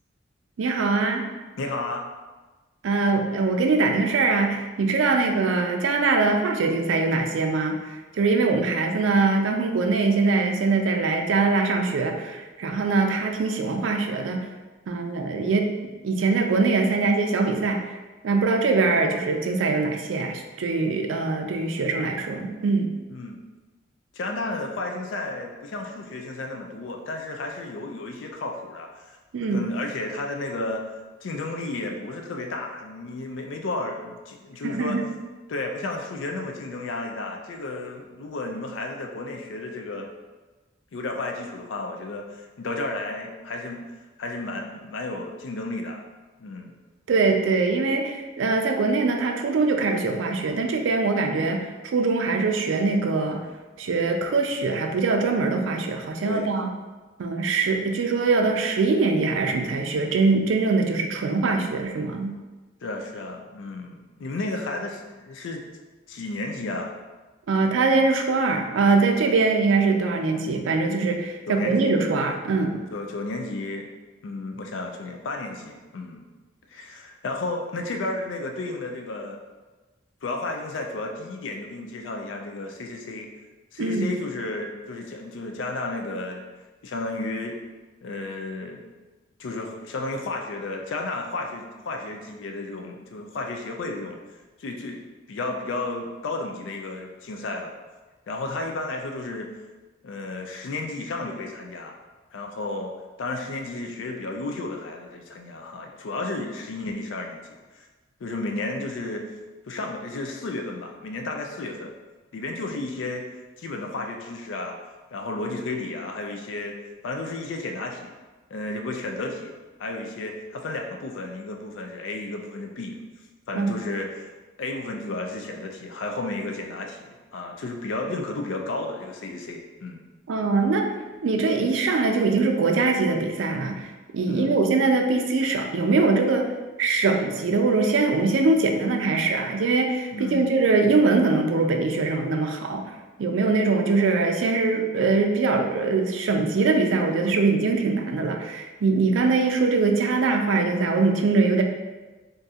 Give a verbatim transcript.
你好啊，你好啊。呃，呃我给你打听事儿啊，你知道那个加拿大的化学竞赛有哪些吗？就是因为我们孩子呢刚从国内，现在现在在来加拿大上学，然后呢他挺喜欢化学的，嗯、也以前在国内也参加一些小比赛，那不知道这边儿就是竞赛有哪些啊？对于呃对于学生来说，嗯嗯，加拿大的化学竞赛不像数学竞赛那么多，但是还是有有一些靠谱的。嗯，嗯而且它的那个竞争力也不是特别大，你没没多少人，就就是说，对，不像数学那么竞争压力大。这个如果你们孩子在国内学的这个有点化学基础的话，我觉得你到这儿来还是还是蛮蛮有竞争力的。嗯。对对，因为呃，在国内呢，他初中就开始学化学，但这边我感觉初中还是学那个学科学，还不叫专门儿的化学，好像要对。到嗯十，据说要到十一年级还是什么才学真真正的就是纯化学，是吗？是啊是啊。嗯，你们那个孩子是是几年级啊？呃，他现在是初二，呃，在这边应该是多少年级？反正就是在国内是九年级。初二，嗯。九九年级。嗯，我想想，九年八年级。嗯，然后那这边儿那个对应的这个主要化学竞赛，主要第一点就给你介绍一下这个 C C C。C C C 嗯就是就是加就是加拿大那个就相当于呃就是相当于化学的加拿大化学化学级别的这种就是化学协会这种最最比较比较高等级的一个竞赛了。然后它一般来说就是呃十年级以上就可以参加。然后当然十年级是学的比较优秀的孩子去参加哈，主要是十一年级、十二年级，就是每年就是就上就是四月份吧，每年大概四月份，里边就是一些基本的化学知识啊，然后逻辑推理啊，还有一些反正都是一些简答题，呃，有个选择题，还有一些它分两个部分，一个部分是 A，一个部分是 B，反正就嗯。是 A 部分主要是选择题，还有后面一个简答题啊，就是比较认可度比较高的这个 C C C。嗯哦，那你这一上来就已经是国家级的比赛了，因因为我嗯。现在在 B C 省，有没有这个省级的，或者先我们先从简单的开始啊？因为毕竟就嗯。是英文可能不如本地学生那么好，有没有那种就是先是呃比较呃省级的比赛？我觉得是不是已经挺难的了？你你刚才一说这个加拿大话剧竞赛，我怎么听着有点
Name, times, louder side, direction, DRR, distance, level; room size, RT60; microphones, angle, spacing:
voice 1, 0.6-1.2 2.8-14.5 14.9-15.7 16.0-17.9 18.2-23.0 29.3-29.7 34.6-35.1 47.1-53.4 53.8-56.7 57.2-62.3 67.5-72.8 83.8-84.2 123.6-123.7 130.3-131.0 131.2-133.9 134.1-136.5 136.8-142.9 143.2-151.6, right 3 dB, 75° right, 4 dB, 0.4 m, -22 dB
voice 2, 1.6-2.1 5.1-5.4 23.1-23.4 24.1-29.2 29.5-30.9 31.2-35.0 35.5-40.1 40.9-43.8 44.2-46.1 46.4-46.7 56.2-56.6 62.8-65.6 66.1-66.9 71.5-71.9 72.9-73.9 74.2-76.2 76.7-79.4 80.2-83.3 83.7-86.5 86.8-87.6 88.0-88.8 89.4-94.2 94.6-97.7 98.3-99.5 100.0-102.0 102.3-107.9 108.2-109.3 109.7-111.9 112.3-113.3 113.6-114.8 115.1-116.8 117.0-118.1 118.5-119.5 119.8-123.0 123.5-124.3 124.6-130.0 134.3-134.6 140.1-140.5, left 2 dB, 70° left, 3 dB, 0.4 m, -32 dB
2.6 x 2.4 x 4.0 m, 1.2 s
head